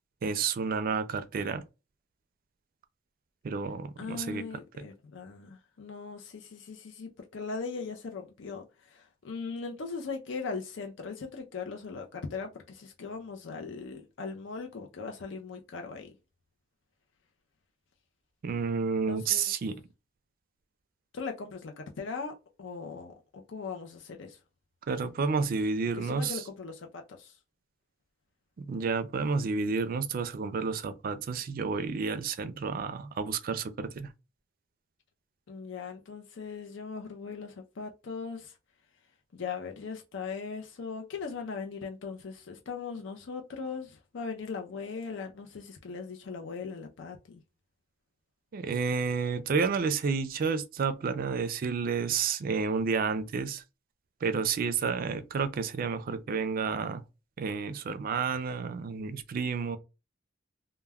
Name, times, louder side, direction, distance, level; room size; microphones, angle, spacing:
voice 1, 0.2-1.6 3.4-4.4 4.8-4.9 18.4-19.8 24.9-26.4 28.6-34.1 48.5-53.6 54.2-57.0 57.4-59.8, right 5 dB, 50° right, 0.4 m, -30 dB
voice 2, 4.0-16.1 19.1-19.5 21.1-22.3 22.6-24.4 25.9-27.4 29.4-29.5 35.5-38.6 39.3-47.4, left 5 dB, 75° left, 0.5 m, -39 dB
2.2 x 2.1 x 3.4 m
head